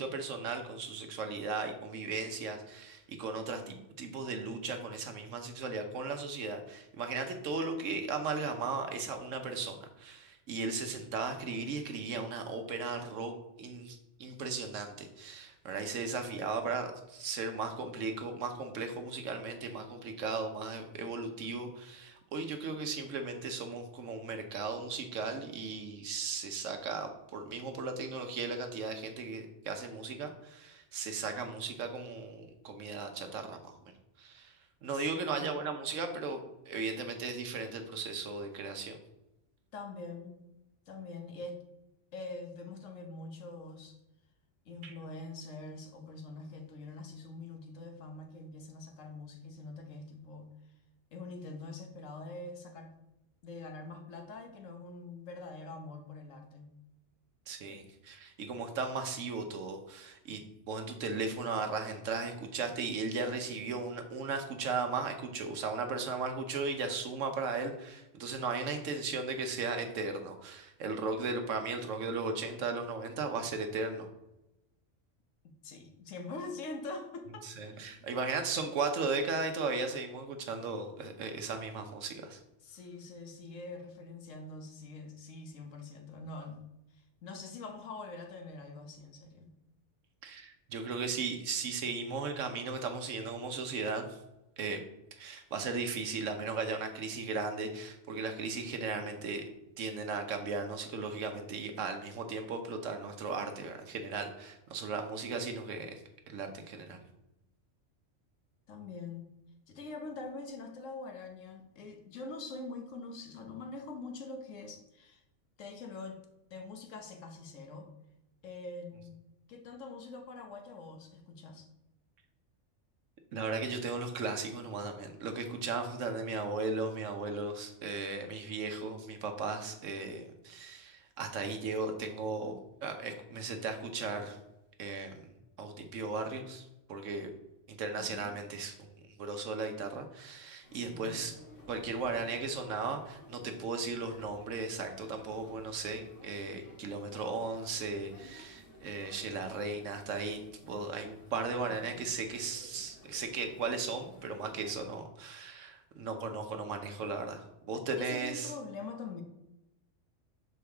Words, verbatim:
personal con su sexualidad y con vivencias y con otros ti- tipos de lucha con esa misma sexualidad, con la sociedad. Imagínate todo lo que amalgamaba esa una persona. Y él se sentaba a escribir y escribía una ópera rock in- impresionante, ¿verdad? Y se desafiaba para ser más complejo, más complejo musicalmente, más complicado, más e- evolutivo. Hoy yo creo que simplemente somos como un mercado musical y se saca, por mismo por la tecnología y la cantidad de gente que, que hace música, se saca música como comida chatarra, más o menos. No digo que no haya buena música, pero evidentemente es diferente el proceso de creación. También, también. Y eh, eh, vemos también muchos influencers o personas que tuvieron así su minutito de fama que empiezan a sacar música y se nota que es tipo, es un intento desesperado de sacar, de ganar más plata y que no es un verdadero amor por el arte. Sí, y como está masivo todo, y vos en tu teléfono agarras, entras, escuchaste y él ya recibió una, una escuchada más, escuchó, o sea, una persona más escuchó y ya suma para él, entonces no hay una intención de que sea eterno. El rock de, para mí el rock de los ochenta de los noventa va a ser eterno. Sí, cien por ciento. Sí. Imagínate, son cuatro décadas y todavía seguimos escuchando eh, eh, esas mismas músicas. Sí, se sigue referenciando, se sigue, sí, cien por ciento. No, no sé si vamos a volver a tener algo así, en serio. Yo creo que si, si seguimos el camino que estamos siguiendo como sociedad, eh, va a ser difícil, a menos que haya una crisis grande, porque las crisis generalmente tienden a cambiarnos psicológicamente y al mismo tiempo explotar nuestro arte, ¿verdad? En general, no solo la música, sino que el arte en general. También. Yo te quería preguntar, mencionaste la guaraña. Eh, yo no soy muy conocida, o sea, no manejo mucho lo que es. Te dije luego, de música sé casi cero. Eh, ¿qué tanta música paraguaya vos escuchás? La verdad que yo tengo los clásicos nomás también. Lo que escuchaban justamente mis abuelos, mis abuelos, eh, mis viejos, mis papás. eh, hasta ahí llego, tengo, ah, eh, me senté a escuchar eh, Agustín Pío Barrios, porque internacionalmente es un grosso de la guitarra. Y después cualquier guaraní que sonaba, no te puedo decir los nombres exactos tampoco, porque no sé, eh, Kilómetro once, eh, Che la Reina, hasta ahí. Tipo, hay un par de guaraníes que sé que s- sé que cuáles son, pero más que eso no, no conozco, no manejo la verdad. Vos Ese es mi tenés. problema también.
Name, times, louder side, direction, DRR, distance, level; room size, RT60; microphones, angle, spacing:
voice 1, 0.0-33.8 34.2-34.6 34.8-36.4 36.7-39.0 44.8-44.9 57.5-74.1 77.4-82.4 90.2-94.2 94.6-94.8 95.2-99.4 99.8-106.0 106.3-107.0 123.3-134.4 134.8-135.3 135.6-137.3 137.7-138.9 139.2-141.3 141.7-158.5, right 4 dB, 80° right, 6 dB, 1.1 m, -36 dB
voice 2, 34.9-35.5 39.7-40.4 40.9-41.6 42.1-44.0 44.7-50.5 51.1-52.9 53.4-56.8 75.4-77.8 82.6-86.6 86.9-89.5 108.7-109.3 109.7-115.2 115.6-116.2 116.5-117.9 118.4-119.2 119.5-121.7 138.0-138.3 140.7-141.2 151.7-152.0 158.0-159.2, left 3 dB, 80° left, 4 dB, 1.2 m, -44 dB
sound 1, 140.6-154.8, left 1 dB, 50° left, 1.5 m, -55 dB
6.4 x 4.5 x 3.4 m, 0.90 s
omnidirectional pair, 1.3 m